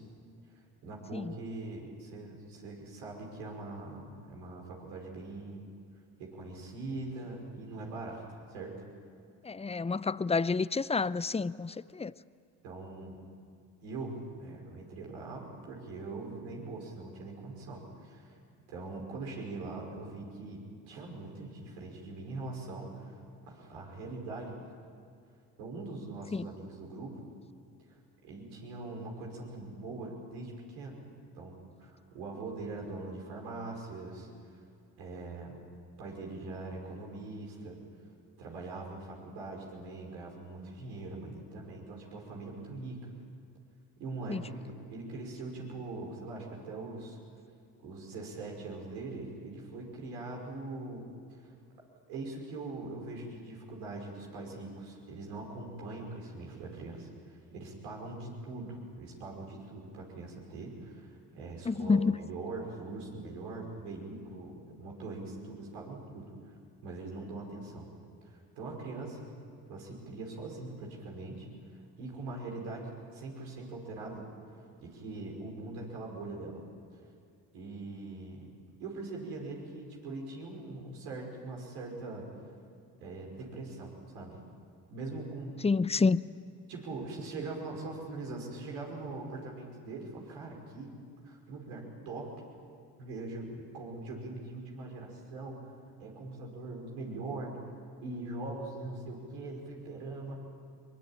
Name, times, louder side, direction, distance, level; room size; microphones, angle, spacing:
voice 1, 0.6-5.6 6.2-8.2 8.5-8.7 12.6-13.2 13.8-18.4 18.7-20.6 20.9-23.2 23.5-24.7 25.6-27.2 28.2-31.0 31.3-31.5 31.8-34.6 35.0-35.7 36.0-37.8 38.4-43.0 44.0-47.2 47.8-51.1 51.4-51.5 52.1-66.2 66.8-67.9 68.2-69.3 69.7-71.5 72.0-74.3 74.8-76.6 76.9-77.0 77.5-78.5 78.8-82.3 83.0-84.4 84.9-85.6 86.7-90.9 91.2-92.3 93.0-95.7 96.0-97.5 98.0-100.3, right 2 dB, 85° right, 5.5 m, -42 dB
voice 2, 9.4-12.1 26.3-26.5 44.3-44.4 61.7-62.2 85.6-86.2, left 4 dB, 15° left, 0.6 m, -28 dB
22.5 x 22.5 x 9.0 m
hypercardioid pair, 55°, 44 cm